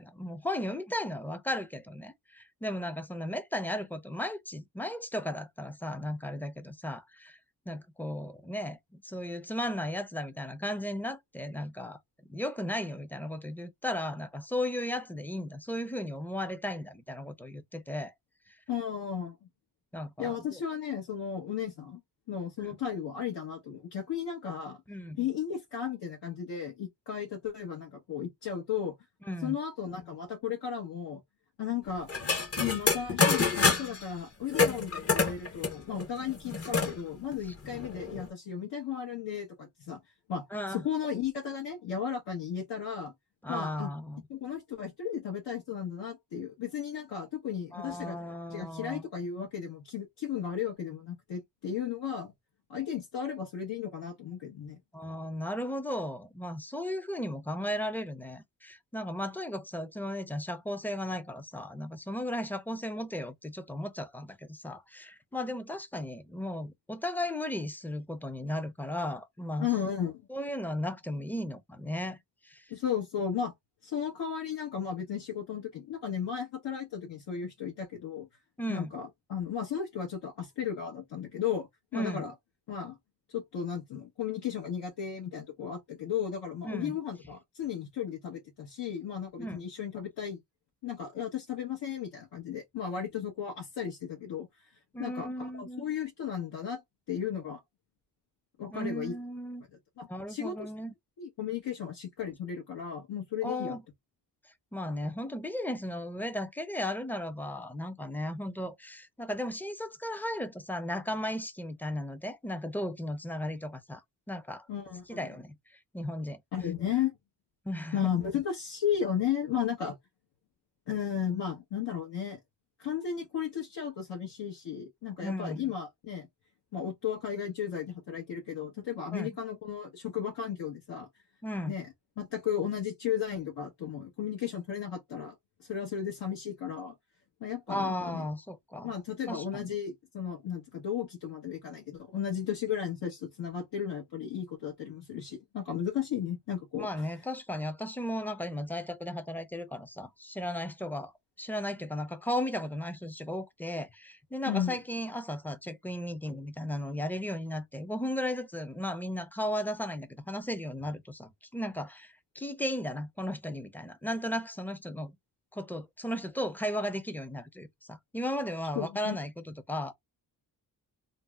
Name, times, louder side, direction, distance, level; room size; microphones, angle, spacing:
voice 1, 0.0-7.4 7.7-12.0 12.3-18.1 18.5-18.6 19.9-20.6 22.6-22.7 24.9-25.2 29.3-29.6 40.5-40.8 43.4-44.2 47.7-49.1 54.9-69.7 70.3-72.7 78.6-78.9 81.9-82.3 86.6-87.0 89.4-89.6 94.9-95.9 98.7-99.7 100.1-100.9 103.4-103.8 104.7-114.0 114.3-114.7 115.1-115.6 115.9-116.4 117.7-118.1 125.2-125.7 129.1-129.3 131.4-131.8 137.7-138.9 139.3-139.7 146.8-151.1 151.4-165.1 165.5-169.9, left 1 dB, 5° left, 0.4 m, -35 dB
voice 2, 18.7-19.4 20.2-22.0 22.3-24.8 25.2-28.9 29.4-31.2 31.6-32.1 32.6-40.0 40.3-43.1 43.5-43.9 44.3-48.2 48.5-52.3 52.7-54.8 69.6-70.2 72.7-73.5 73.8-78.3 78.7-82.3 82.7-83.0 83.3-90.4 90.8-94.7 95.0-96.8 97.1-97.6 98.6-99.1 100.0-100.5 101.2-103.8 114.7-115.3 116.5-117.1 117.9-120.0 120.9-122.4 122.8-126.3 126.7-131.1 131.7-135.3 135.6-136.9 137.4-138.2 138.8-147.1 154.5-154.8 168.7-169.2, left 8 dB, 80° left, 1.0 m, -35 dB
sound 1, 32.1-34.0 34.5-36.9 37.3-37.4 37.6-38.3, left 4 dB, 35° left, 0.7 m, -27 dB
2.6 x 2.0 x 3.3 m
cardioid pair, 80°, 41 cm